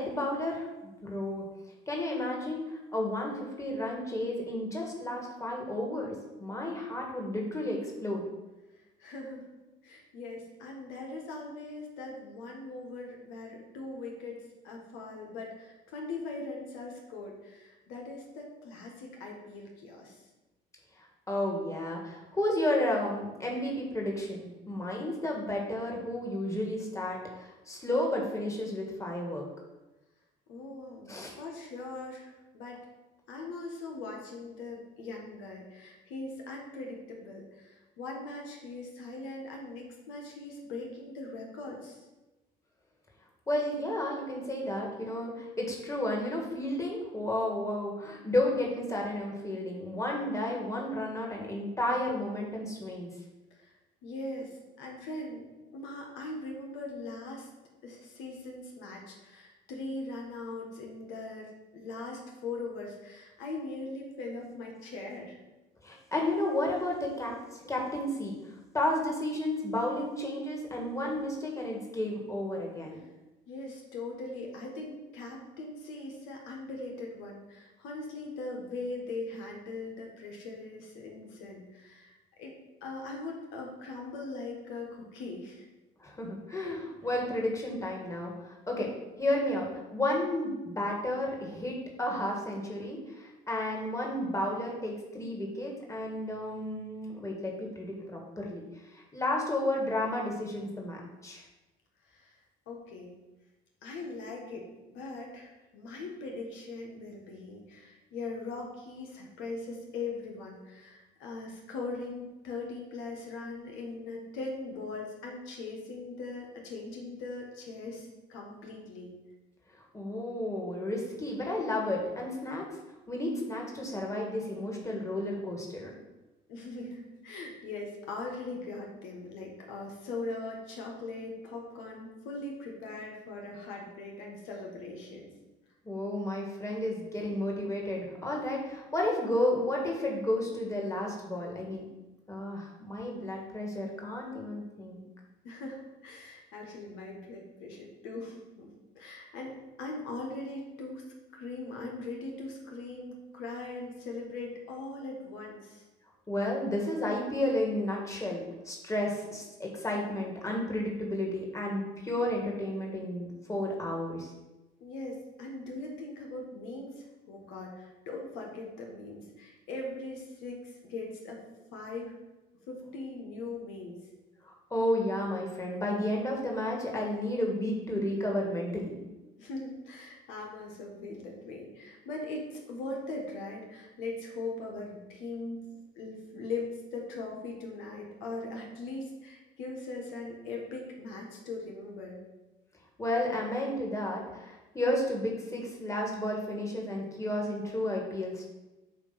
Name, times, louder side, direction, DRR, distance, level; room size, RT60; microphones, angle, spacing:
voice 1, 0.0-1.4 1.9-8.2 21.0-29.5 31.1-31.4 43.5-53.1 65.8-68.3 68.7-73.0 86.0-88.9 89.2-98.6 98.9-101.4 119.9-122.7 123.1-125.9 135.9-141.8 142.3-145.0 156.3-164.3 174.4-178.9 193.0-198.4, left 1 dB, 15° left, -1 dB, 1.9 m, -32 dB
voice 2, 8.7-9.5 9.8-14.4 14.6-20.3 30.5-32.8 33.3-42.1 53.5-53.7 54.0-55.5 55.7-57.5 57.8-65.4 73.5-82.5 82.8-85.7 102.0-102.3 102.7-103.2 103.8-119.1 126.5-135.3 145.4-151.0 151.3-155.8 164.8-171.4 171.7-172.1 172.7-174.0 179.4-192.2, left 3 dB, 80° left, 0 dB, 1.4 m, -40 dB
8.4 x 2.9 x 5.8 m, 1.1 s
supercardioid pair, 85°, 19 cm